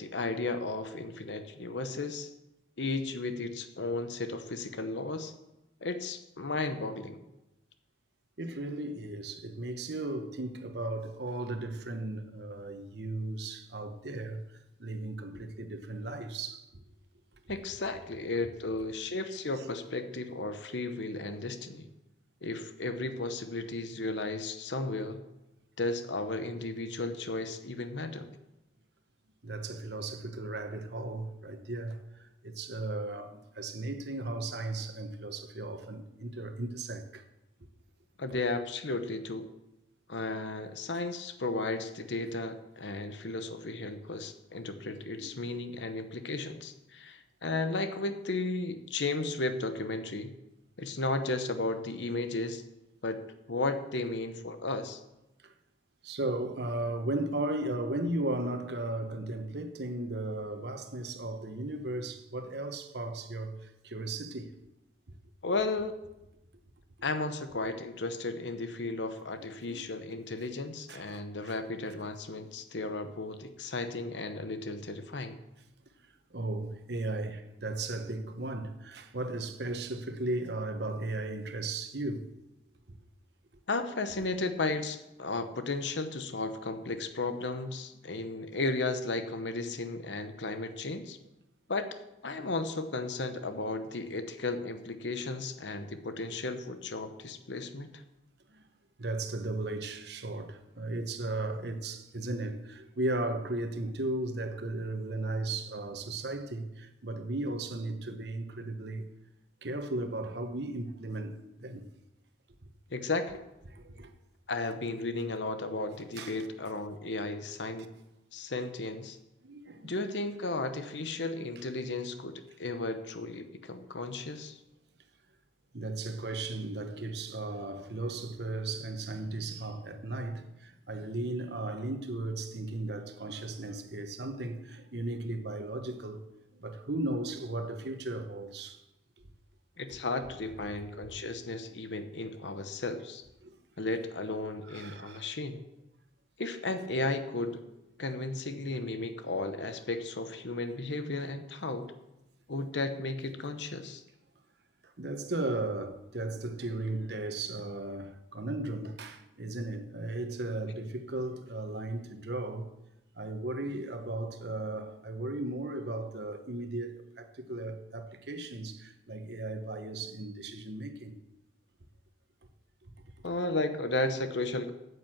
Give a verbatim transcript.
The idea of infinite universes, each with its own set of physical laws, it's mind boggling. It really is. It makes you think about all the different uh, yous out there living completely different lives. Exactly, it uh, shifts your perspective of free will and destiny. If every possibility is realized somewhere, does our individual choice even matter? That's a philosophical rabbit hole right there. It's uh, fascinating how science and philosophy often inter- intersect. Uh, They absolutely do. Uh, science provides the data, and philosophy helps us interpret its meaning and implications. And like with the James Webb documentary, it's not just about the images, but what they mean for us. So, uh, when, are, uh, when you are not uh, contemplating the vastness of the universe, what else sparks your curiosity? Well, I'm also quite interested in the field of artificial intelligence and the rapid advancements. There are both exciting and a little terrifying. Oh, A I, that's a big one. What specifically uh, about A I interests you? I'm fascinated by its uh, potential to solve complex problems in areas like medicine and climate change. But I'm also concerned about the ethical implications and the potential for job displacement. That's the double-edged sword. Uh, it's, uh, it's, isn't it? We are creating tools that could revolutionize uh, society, but we also need to be incredibly careful about how we implement them. Exactly. I have been reading a lot about the debate around A I sin- sentience. Do you think uh, artificial intelligence could ever truly become conscious? That's a question that keeps uh, philosophers and scientists up at night. I lean, uh, I lean towards thinking that consciousness is something uniquely biological, but who knows what the future holds. It's hard to define consciousness even in ourselves, let alone in a machine. If an A I could convincingly mimic all aspects of human behavior and thought, would that make it conscious? That's the that's the Turing test uh, conundrum, isn't it? Uh, It's a difficult uh, line to draw. I worry about uh, I worry more about the immediate practical a- applications like A I bias in decision making. Uh, like, uh, that's a crucial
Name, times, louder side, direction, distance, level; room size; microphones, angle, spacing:
voice 1, 0.0-2.3 2.8-5.3 5.8-7.2 17.5-21.9 22.4-25.2 25.8-28.3 38.2-39.5 40.1-50.3 50.8-52.6 53.0-53.2 53.5-55.0 65.4-66.0 67.0-75.4 83.7-91.2 91.7-91.9 92.2-98.0 112.9-113.4 114.5-117.9 118.3-119.2 119.8-124.6 139.8-143.2 143.8-145.6 146.4-147.6 148.0-151.9 152.5-154.0 173.2-174.7, left 2 dB, 90° left, 1.0 m, -34 dB
voice 2, 8.4-14.4 14.8-16.8 29.4-37.2 45.2-45.3 55.4-55.5 56.0-64.5 65.1-65.2 69.7-69.9 70.9-71.1 71.4-71.6 72.4-72.5 76.3-82.3 82.9-83.0 98.5-98.6 99.0-109.0 109.6-111.9 113.7-114.1 116.2-116.4 119.4-119.9 125.7-136.2 136.5-138.8 143.4-143.6 144.7-145.3 154.8-162.7 163.1-171.2 172.8-172.9, right 2 dB, 70° right, 1.1 m, -36 dB
9.2 x 8.2 x 7.4 m
head